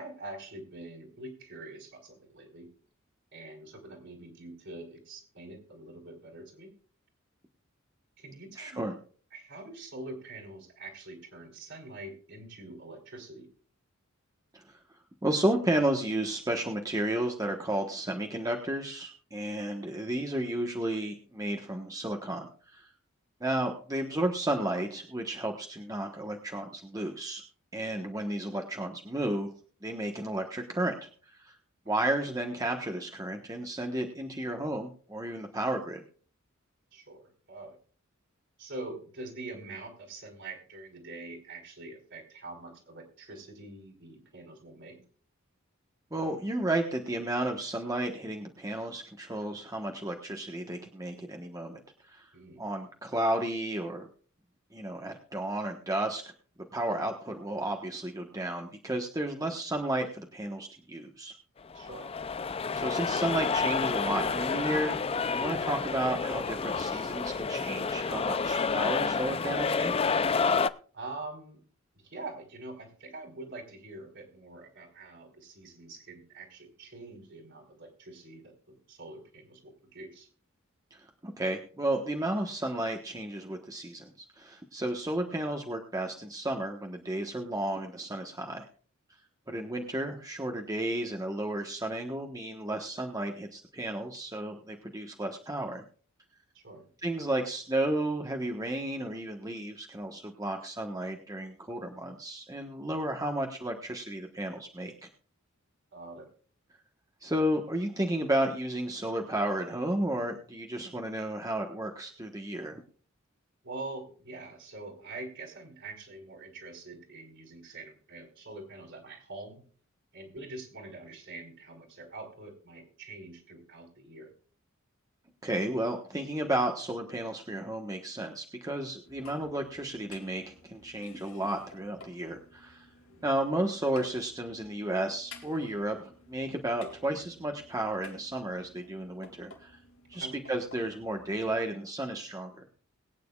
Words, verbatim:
I've actually been really curious about something lately and was hoping that maybe you could explain it a little bit better to me. Can you tell me Sure. how do solar panels actually turn sunlight into electricity? Well, solar panels use special materials that are called semiconductors, and these are usually made from silicon. Now, they absorb sunlight, which helps to knock electrons loose. And when these electrons move, they make an electric current. Wires then capture this current and send it into your home or even the power grid. Sure. Uh, so, does the amount of sunlight during the day actually affect how much electricity the panels will make? Well, you're right that the amount of sunlight hitting the panels controls how much electricity they can make at any moment. Hmm. On cloudy or, you know, at dawn or dusk, the power output will obviously go down because there's less sunlight for the panels to use. Sure. So since sunlight changes a lot during the year, I want to talk about how different seasons can change how much power solar panels make. Um, yeah, you know, I think I would like to hear a bit more about how the seasons can actually change the amount of electricity that the solar panels will produce. Okay, well, the amount of sunlight changes with the seasons. So solar panels work best in summer when the days are long and the sun is high. But in winter, shorter days and a lower sun angle mean less sunlight hits the panels, so they produce less power. Sure. Things like snow, heavy rain, or even leaves can also block sunlight during colder months and lower how much electricity the panels make. Got it. So, are you thinking about using solar power at home, or do you just want to know how it works through the year? Well, yeah, so I guess I'm actually more interested in using sana- pa- solar panels at my home and really just wanting to understand how much their output might change throughout the year. Okay, well, thinking about solar panels for your home makes sense because the amount of electricity they make can change a lot throughout the year. Now, most solar systems in the U S or Europe make about twice as much power in the summer as they do in the winter, just Okay. because there's more daylight and the sun is stronger.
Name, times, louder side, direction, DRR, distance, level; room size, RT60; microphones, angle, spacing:
voice 1, 0.0-2.7 3.3-6.7 8.2-8.9 9.3-13.5 31.8-31.9 36.9-37.8 38.6-45.0 52.3-52.6 61.7-62.1 70.9-71.6 72.0-80.3 89.5-89.7 96.5-96.8 105.9-106.3 113.6-119.6 120.1-124.3 133.0-133.2 140.1-140.3, right 2 dB, 60° right, 2 dB, 4.4 m, -45 dB
voice 2, 8.6-9.0 14.5-14.8 15.2-22.9 23.4-27.4 27.7-29.5 29.8-31.5 31.9-36.0 46.1-51.8 52.1-52.3 52.6-54.1 54.7-56.2 56.7-61.3 62.7-65.0 65.2-69.9 80.9-88.7 89.5-95.8 97.0-104.9 107.2-112.8 125.4-132.9 133.2-139.8 140.1-142.6, right 1 dB, 15° right, 3 dB, 1.2 m, -33 dB
sound 1, 61.7-70.7, left 5 dB, 30° left, 0.4 m, -29 dB
sound 2, 129.0-141.7, left 3 dB, 85° left, 2.9 m, -53 dB
21.5 x 9.4 x 2.4 m, 0.43 s
head